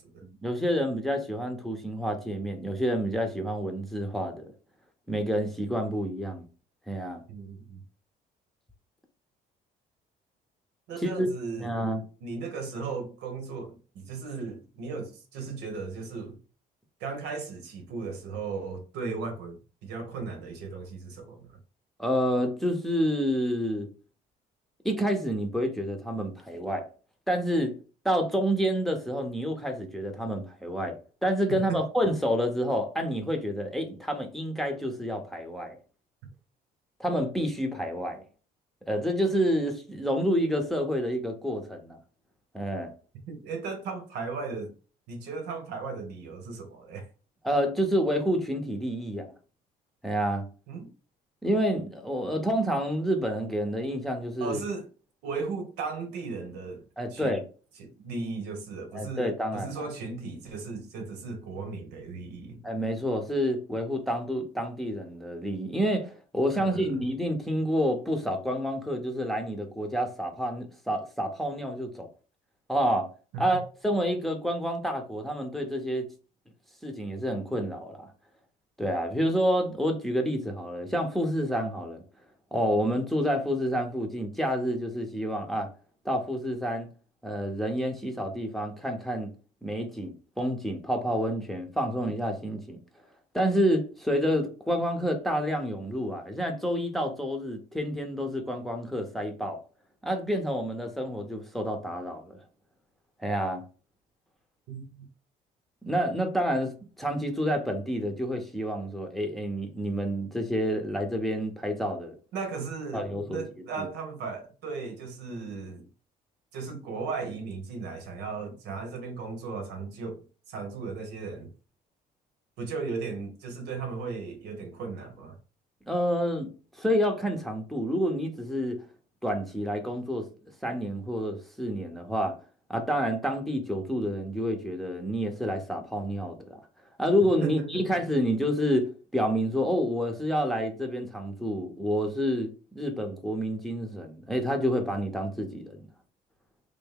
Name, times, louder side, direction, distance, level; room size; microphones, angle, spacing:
voice 1, 0.4-4.4 5.1-6.5 6.9-7.2 11.0-11.3 11.6-12.0 22.0-23.9 24.8-26.9 27.3-27.8 28.0-31.0 31.2-35.7 37.0-38.2 38.9-42.0 42.5-42.9 47.4-49.3 50.0-50.5 51.4-54.6 57.0-57.4 58.9-59.9 62.6-72.1 72.7-73.1 73.4-76.1 76.8-78.1 78.8-82.0 82.5-85.7 86.0-86.9 87.2-89.3 89.6-92.8 93.3-99.6 100.0-102.4 103.2-103.6 105.8-112.1 112.9-113.4 113.8-113.9 125.9-126.5 126.8-128.8 129.2-130.3 130.6-132.4 132.7-136.6 137.0-142.5 142.7-145.8, equal, ahead, 0.7 m, -28 dB
voice 2, 7.3-7.8 10.9-11.7 12.2-16.4 17.0-21.5 31.5-31.8 43.3-44.7 45.1-47.1 50.7-50.9 54.4-54.9 55.2-57.3 57.8-62.6 66.5-67.0 73.3-73.6 104.7-105.1 112.3-115.9 116.5-121.5 122.6-125.4 137.4-137.9, right 4 dB, 85° right, 1.0 m, -36 dB
3.5 x 2.6 x 3.5 m
cardioid pair, 110°, 17 cm